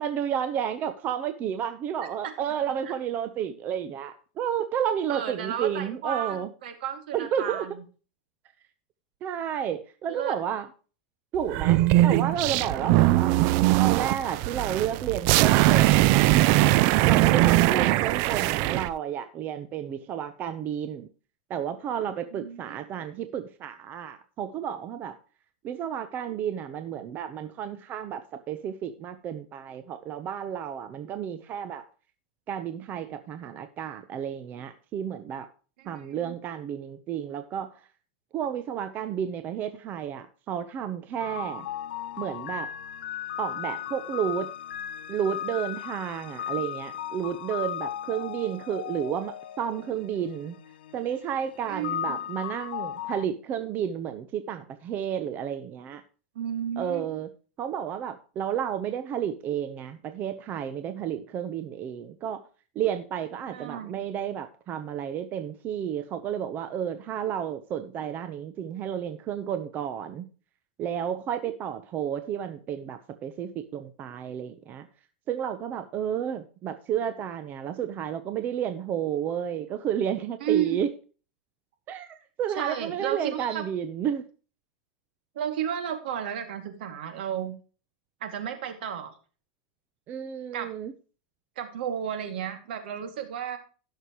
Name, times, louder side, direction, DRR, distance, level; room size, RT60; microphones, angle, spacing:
voice 1, 0.0-6.5 7.1-7.6 9.2-10.7 11.3-13.4 13.8-16.1 17.0-21.1 21.5-25.2 25.6-31.8 32.5-35.5 35.9-37.7 38.3-41.7 42.2-42.7 43.4-44.5 45.1-50.5 50.9-56.0 56.8-57.3 57.6-62.4 62.7-70.2 70.8-74.9 75.3-80.9 81.9-84.2 90.1-90.9, right 9 dB, 35° right, 9 dB, 0.9 m, -31 dB
voice 2, 5.1-7.8 10.1-10.3 22.3-22.8 35.8-36.3 51.7-52.2 56.3-57.1 63.5-64.0 80.4-80.8 82.5-83.6 85.3-87.5 88.2-89.1 90.5-90.7 91.6-93.6, right 9 dB, 75° right, 6 dB, 2.5 m, -33 dB
sound 1, 11.5-18.9, right 16 dB, 50° right, 0.4 m, -21 dB
sound 2, 41.2-53.3, left 11 dB, 85° left, 0.8 m, -36 dB
16.5 x 6.6 x 3.1 m, 0.37 s
supercardioid pair, 135°, 5 cm